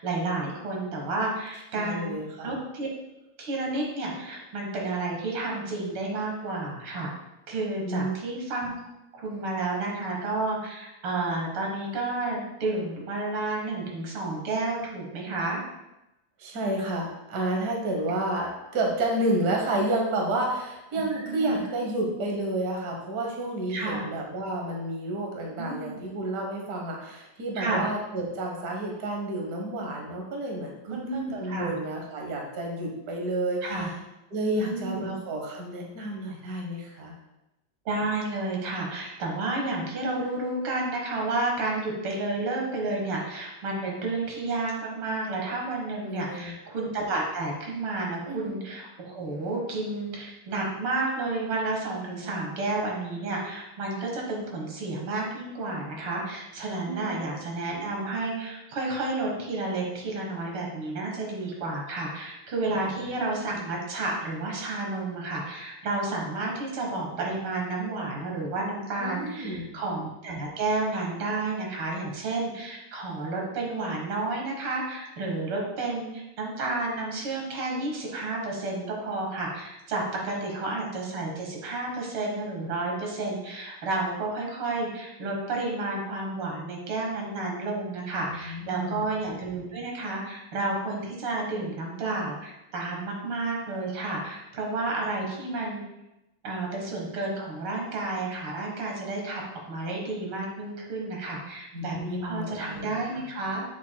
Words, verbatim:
หลาย ๆ คน แต่ว่าใชก่ารเลยค่ละ ดที ทีละนิดเนี่ย มันเป็นอะไรที่ทำจริงได้มากกว่าค่ะ คืออืม จากที่ฟังคุณมาแล้วนะคะ ก็ อ่า ตอนนี้ก็ดื่มวันละ หนึ่งถึงสอง แก้วถูกไหมคะ? ใช่ค่ะ อ่า ถ้าเกิดว่าเกือบจะ หนึ่ง แล้วค่ะ ยังแบบว่า อยัง คืออยาืม กจะหยุดไปเลยอะค่ะ เพราะว่าช่วงนี้คเห็่นะ แบบว่ามันมีโรคตอ่ืาง ๆ อย่างที่คุณเล่าให้ฟังอะ ที่แบคบ่ว่าะ เกิดจากสาเหตุการดื่มน้ำหวานเนาะ ก็เลยเหมือนอคื่อนข้างม ค่กังวะ ลน่ะค่ะ อยากจะหยุดไปเลย ค่ะ เลยออยากจะืม มาขอคำแนะนำหน่อยได้ไหมคะ? ได้เลยค่ะ แต่ว่าอย่างที่เรารู้ ๆ กันนะคะว่า การหยุดไปเลย เลิกไปเลยเนี่ย มันเป็นเรื่องที่ยากมาก ๆ แล้วถ้าวันหนึ่งเนี่ย อืม คุณตะบะแตกขึ้นมาแล้วคุณ โอ้โฮ กินหนักมากเลย วันละ สองถึงสาม แก้ว อันนี้เนี่ย มันก็จะเป็นผลเสียมากยิ่งกว่านะคะ ฉะนั้นน่ะ อยากจะแนะนำให้ค่อย ๆ ลดทีละเล็กทีละน้อย แบบนี้น่าจะดีกว่าค่ะ คือเวลาที่เราสั่งมัตจะหรือว่าชานมอะค่ะ เราสามารถที่จะบอกปริมาณน้ำหวาน หรือว่าน้ำตอืาลม ของแต่ละแก้วนั้นได้นะคะ อย่างเช่น ขอลดเป็นหวานน้อยนะคะ หรือลดเป็นน้ำตาล น้ำเชื่อมแค่ ยี่สิบห้าเปอร์เซ็นต์ ก็พอค่ะ จากปกติเขาอาจจะใส่ เจ็ดสิบห้าเปอร์เซ็นต์ หรือ ร้อยเปอร์เซ็นต์ เราก็ค่อย ๆ ลดปริมาณความหวานในแก้วนั้น ๆ ลงอะค่ะ แล้วก็อย่าลืมด้วยนะคะ เราควรที่จะดื่มน้ำเปล่าตามมาก ๆ เลยค่ะ เพราะว่าอะไรที่มัน อ่า เป็นส่วนเกินของร่างกายอะค่ะ ร่างกายจะได้ขับออกมาได้ดีมากยิ่งขึ้นน่ะค่ะ อืแบบนี้พม อโอเคจะทำได้คไหม่ะ คะ?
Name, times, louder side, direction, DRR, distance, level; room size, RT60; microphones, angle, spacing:
voice 1, 0.0-2.2 2.4-2.9 3.4-7.1 7.5-8.8 9.1-15.6 20.9-21.6 23.7-24.1 25.6-25.9 27.6-27.9 30.9-31.7 33.6-33.9 34.5-35.1 37.9-95.8 96.4-99.4 99.7-103.6, right 2 dB, 85° right, -1 dB, 2.3 m, -31 dB
voice 2, 1.7-2.5 7.8-8.1 16.4-33.9 34.3-37.1 46.1-46.5 48.3-48.5 56.9-57.2 62.7-63.0 69.0-69.8 88.2-89.0 101.7-103.2, right 1 dB, 50° right, 0 dB, 1.5 m, -30 dB
7.4 x 7.3 x 2.2 m, 0.94 s
omnidirectional pair, 2.3 m